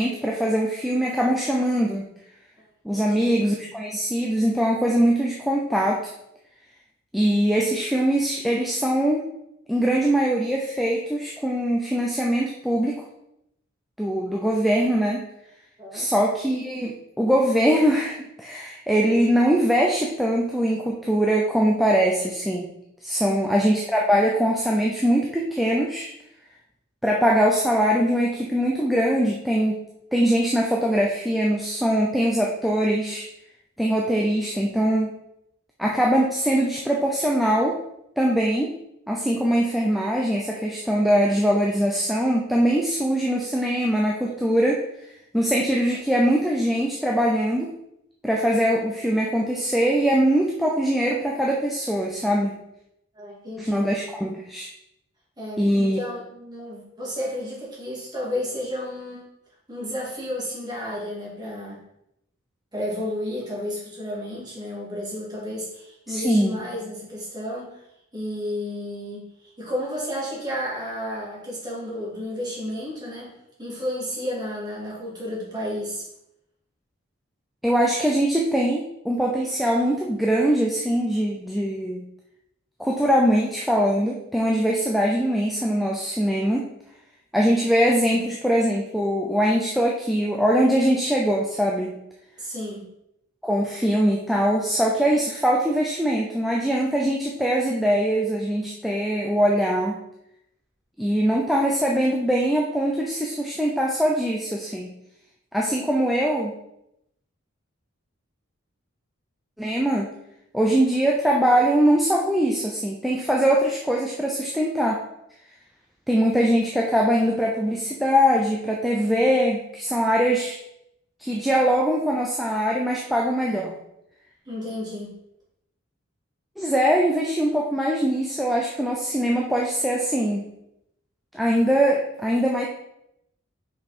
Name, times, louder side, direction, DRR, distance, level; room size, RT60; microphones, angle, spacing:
voice 1, 0.0-2.0 2.8-6.1 7.1-9.3 9.7-13.0 14.0-15.2 15.9-22.7 23.0-26.1 27.0-29.8 30.1-33.2 33.8-35.1 35.8-37.8 38.2-38.7 39.1-44.8 45.3-47.7 48.2-52.5 53.6-54.7 55.6-56.0 66.1-66.7 77.6-82.0 82.8-86.7 87.3-92.0 93.4-100.0 101.0-104.9 105.5-106.5 109.6-110.1 110.5-115.0 116.1-120.6 121.2-123.7 126.6-130.4 131.3-132.7, equal, ahead, -2 dB, 0.5 m, -22 dB
voice 2, 2.9-3.2 15.8-16.1 23.2-23.4 53.1-53.9 55.4-59.2 59.7-61.8 62.7-67.8 68.1-73.3 73.6-76.1 92.4-92.9 124.5-125.1, left 1 dB, 20° right, -5 dB, 2.2 m, -32 dB
5.6 x 5.3 x 4.2 m, 0.81 s
head